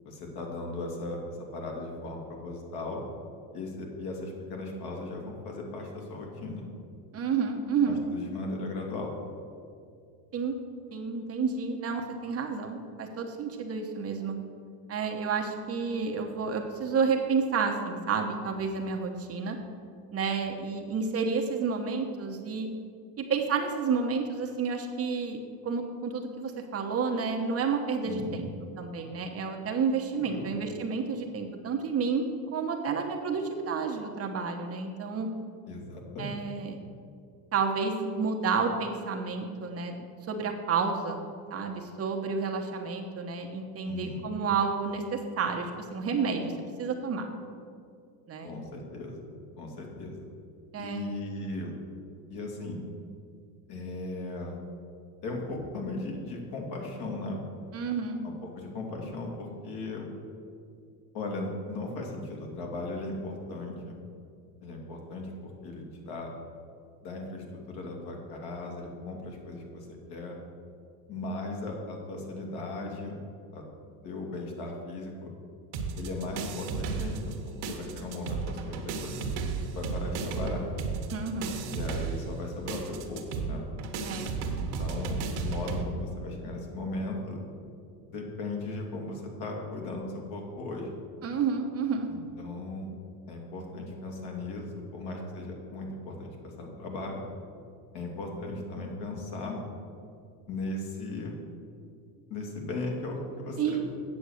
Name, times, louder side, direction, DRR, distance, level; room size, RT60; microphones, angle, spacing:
voice 1, 0.0-3.0 3.5-6.6 7.8-9.1 28.0-28.5 30.2-30.5 35.7-36.4 43.8-44.3 48.4-49.2 49.6-50.2 50.8-51.7 52.3-52.8 53.7-54.6 55.2-57.4 58.2-60.1 61.1-64.0 64.6-66.3 67.0-70.3 71.1-73.2 73.5-73.6 74.0-75.3 76.0-77.3 77.7-79.3 79.7-80.6 81.7-83.6 84.5-87.4 88.1-91.0 92.1-92.9 93.3-94.7 94.9-97.2 97.9-99.6 100.5-101.4 102.3-103.8, left 2 dB, 55° left, 0 dB, 2.5 m, -37 dB
voice 2, 7.1-8.0 10.3-10.5 10.9-14.4 14.9-19.6 20.1-22.7 23.2-28.5 28.8-35.3 36.2-36.8 37.5-41.2 41.5-46.5 46.8-47.3 48.3-48.5 50.7-51.1 57.7-58.2 81.1-81.6 84.0-84.3 91.2-92.1 103.6-103.8, right 5 dB, 30° right, 3 dB, 1.0 m, -30 dB
sound 1, 75.7-77.4 77.6-85.8, right 4 dB, 55° right, 1.4 m, -33 dB
8.5 x 7.0 x 6.4 m, 2.4 s
supercardioid pair, 105°, 45 cm